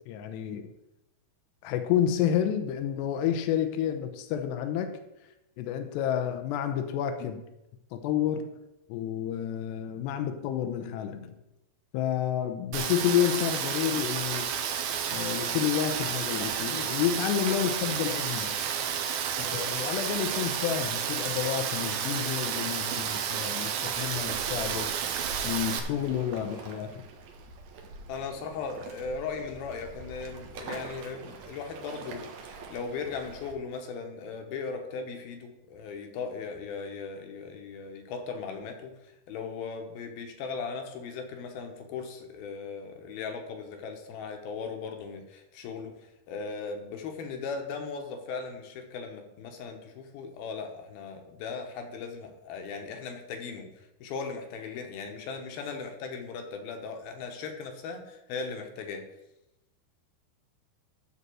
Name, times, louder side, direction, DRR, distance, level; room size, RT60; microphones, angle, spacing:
voice 1, 0.1-0.7 1.6-5.0 5.6-7.4 7.9-8.6 8.9-11.4 11.9-14.5 15.1-18.6 19.4-24.9 25.4-27.1, left 10 dB, 85° left, 8 dB, 2.9 m, -30 dB
Rain, 12.7-25.8, right 8 dB, 85° right, 3.2 m, -31 dB
Waves surf, 23.9-33.5, right 4 dB, 70° right, 2.8 m, -45 dB
voice 2, 28.1-59.0, left 5 dB, 70° left, 5 dB, 2.7 m, -38 dB
12.5 x 4.2 x 7.7 m, 0.89 s
omnidirectional pair, 4.9 m